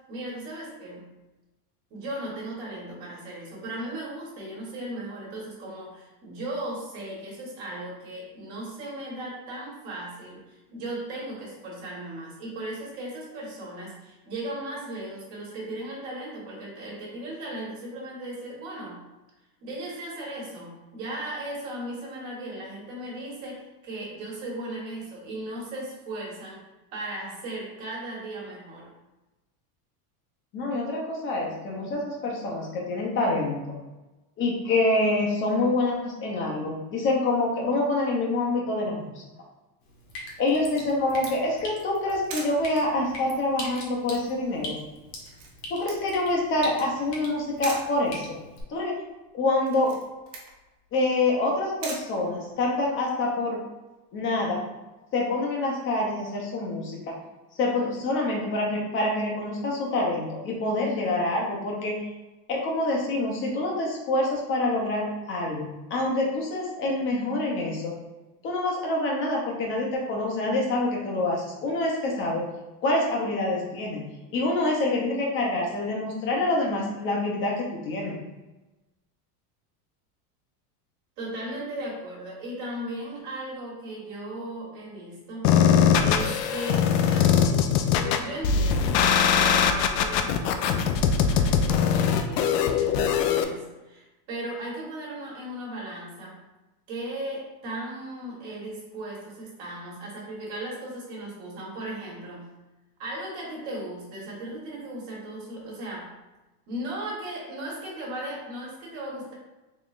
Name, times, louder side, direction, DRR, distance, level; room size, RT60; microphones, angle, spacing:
voice 1, 0.1-1.1 1.9-19.0 19.6-28.9 81.2-85.5 86.0-87.4 88.1-96.4 96.9-102.5 103.0-106.1 106.7-109.3, right 1 dB, 50° right, -5 dB, 1.4 m, -37 dB
voice 2, 30.5-33.8 34.4-39.2 40.4-44.8 45.7-48.4 48.7-49.0 49.3-49.9 50.9-53.6 54.1-54.6 55.1-57.2 57.6-62.0 62.5-67.9 68.4-72.4 72.8-74.1 74.3-78.2, left 2 dB, 25° left, -2 dB, 0.6 m, -26 dB
Drip, 39.8-48.6, left 1 dB, 65° left, 1.2 m, -42 dB
Camera, 40.5-53.0, right 3 dB, 85° right, 1.1 m, -44 dB
sound 1, 85.4-93.4, left 7 dB, 85° left, 0.6 m, -21 dB
3.7 x 3.0 x 2.4 m, 1.1 s
supercardioid pair, 155°, 47 cm